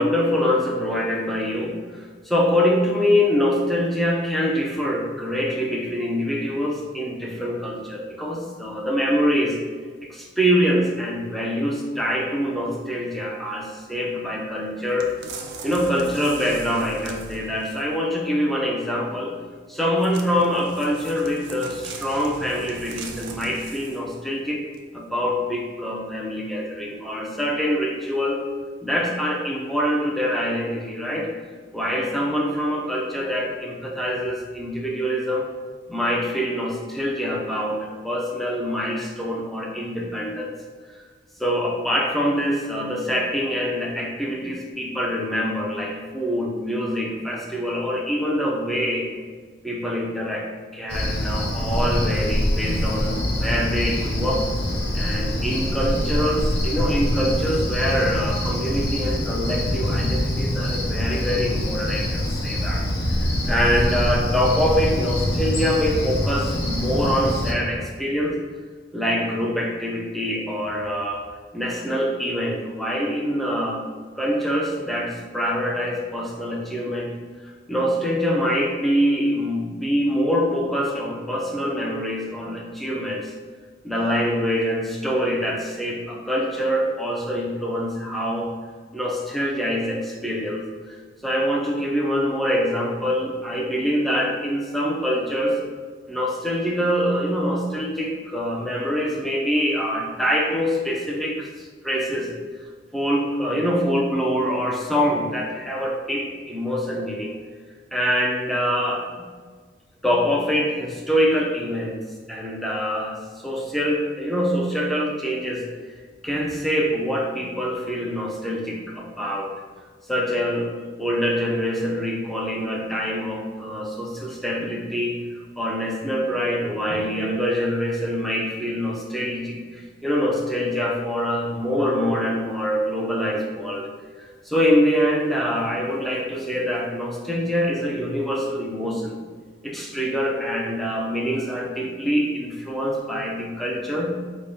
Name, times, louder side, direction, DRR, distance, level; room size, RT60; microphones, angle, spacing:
voice 1, 0.0-9.6 10.0-15.1 15.6-19.4 19.7-24.6 24.9-28.4 28.8-31.3 31.7-35.5 35.9-40.5 41.4-49.1 49.6-54.4 54.9-68.4 68.9-71.2 71.5-73.8 74.2-77.1 77.7-83.3 83.8-88.5 88.9-91.0 91.2-95.6 96.1-102.3 102.9-107.4 107.9-109.3 110.0-115.7 116.2-119.5 120.1-120.7 121.0-125.2 125.6-133.9 134.2-139.2 139.6-144.1, equal, ahead, -2 dB, 0.4 m, -25 dB
sound 1, 15.0-18.0 20.0-24.2 24.7-24.8, right 4 dB, 80° right, 0.4 m, -39 dB
Cricket, 50.9-67.5, left 1 dB, 65° left, 0.6 m, -24 dB
4.8 x 2.1 x 2.6 m, 1.5 s
head